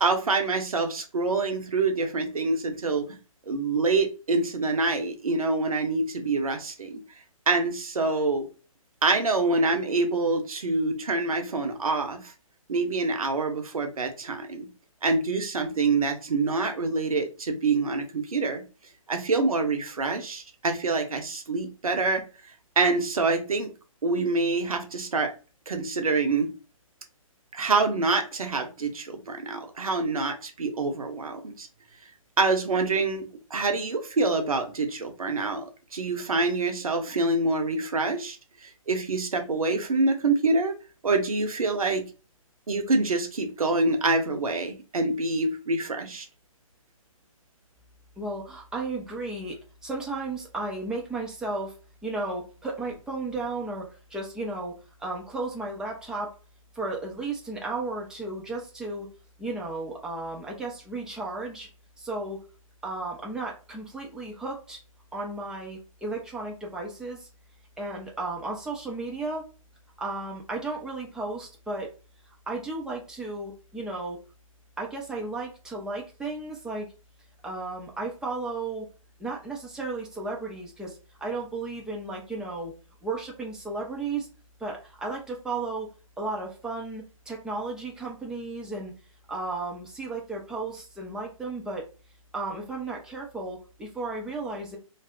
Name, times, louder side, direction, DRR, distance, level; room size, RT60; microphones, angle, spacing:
voice 1, 0.0-3.2 3.5-7.0 7.5-8.5 9.0-12.3 12.7-14.7 15.0-18.6 19.1-22.2 22.8-23.7 24.0-25.3 25.7-26.5 27.5-31.7 32.4-33.2 33.5-35.7 35.9-40.7 41.0-42.0 42.7-46.3, right 3 dB, 75° right, 5 dB, 0.7 m, -26 dB
voice 2, 48.2-51.8 52.0-54.7 55.0-56.3 56.7-59.1 59.4-61.7 62.0-62.4 62.8-64.8 65.1-67.3 67.8-69.5 70.0-71.9 72.5-74.2 74.8-76.9 77.4-78.9 79.2-82.7 83.0-84.3 84.6-85.9 86.2-88.9 89.3-91.8 92.3-94.8, right 3 dB, 5° right, -2 dB, 0.4 m, -34 dB
2.4 x 2.0 x 3.5 m, 0.33 s
figure-of-eight pair, 135°, 18 cm